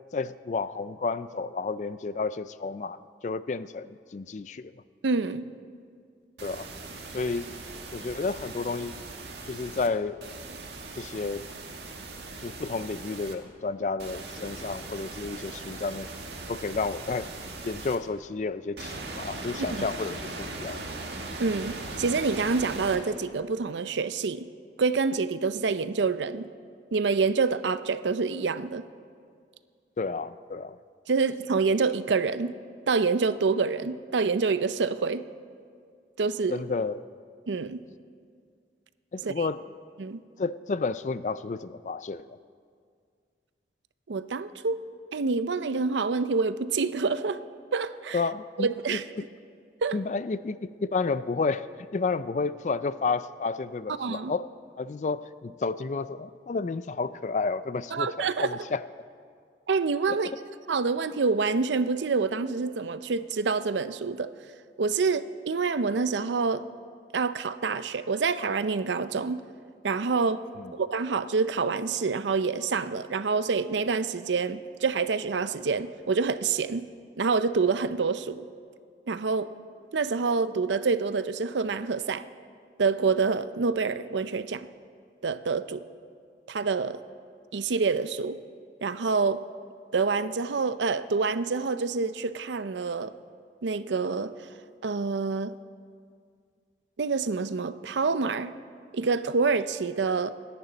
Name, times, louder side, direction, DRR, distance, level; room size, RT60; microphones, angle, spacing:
voice 1, 0.1-3.0 3.2-4.7 6.4-6.7 7.1-7.5 7.9-9.0 9.5-10.3 10.9-11.5 12.4-16.1 16.5-17.3 17.6-20.9 30.0-30.8 36.5-37.0 39.1-39.6 40.4-42.4 48.1-48.7 49.9-54.5 54.8-58.8 60.1-60.4 70.6-70.7, left 4 dB, 40° left, 15 dB, 0.3 m, -31 dB
voice 2, 5.0-5.5 19.7-19.8 21.4-24.5 24.8-26.5 26.9-28.9 31.1-32.5 32.9-35.2 36.2-36.6 37.5-37.8 39.2-39.4 40.0-40.2 44.1-44.8 45.1-47.4 47.7-48.2 48.6-49.0 49.8-50.0 54.0-54.3 57.9-58.5 59.7-60.3 60.7-64.3 64.8-66.6 67.1-69.4 69.8-70.4 70.7-76.9 77.2-78.4 79.1-79.5 79.9-82.2 82.8-84.7 85.2-85.8 86.5-87.0 87.5-88.4 88.8-89.4 89.9-93.1 93.6-94.3 94.8-95.6 97.0-98.5 98.9-100.3, right 4 dB, 90° right, 13 dB, 0.6 m, -27 dB
sound 1, 6.4-9.9 10.2-13.3 14.0-18.0 18.8-23.0, right 3 dB, 70° right, 1.7 m, -39 dB
27.0 x 10.5 x 4.0 m, 2.2 s
head